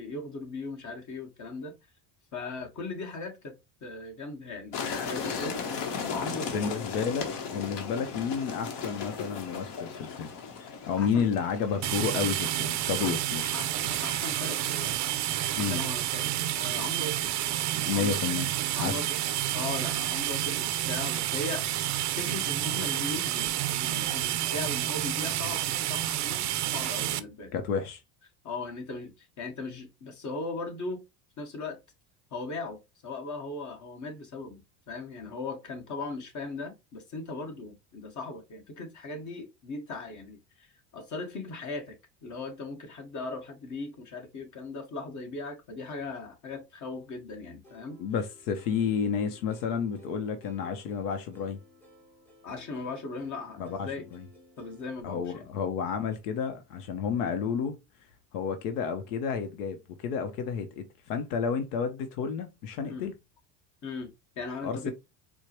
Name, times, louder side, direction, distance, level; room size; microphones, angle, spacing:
voice 1, 0.0-1.7 2.3-3.5 3.8-5.6 6.1-6.7 11.0-11.2 13.0-13.1 13.5-15.0 15.7-16.3 16.5-17.5 17.9-18.2 18.7-19.2 19.5-21.7 22.1-27.5 28.4-31.0 31.4-31.8 32.3-40.7 40.9-48.0 52.4-54.0 54.6-55.5 62.9-63.1 63.8-64.9, left 3 dB, 40° left, 1.3 m, -38 dB
sound 1, 4.7-15.9, left 6 dB, 60° left, 1.0 m, -37 dB
voice 2, 6.5-10.3 10.5-13.9 15.5-15.8 17.7-18.5 18.8-19.1 27.5-28.0 48.0-51.6 53.6-54.2 55.0-57.8 58.3-63.1 64.6-64.9, left 6 dB, 80° left, 0.7 m, -31 dB
sound 2, 11.8-27.2, right 13 dB, 40° right, 0.4 m, -30 dB
Plucked string instrument, 47.6-55.0, left 1 dB, 5° left, 1.0 m, -56 dB
4.4 x 2.1 x 2.9 m
supercardioid pair, 95°, 46 cm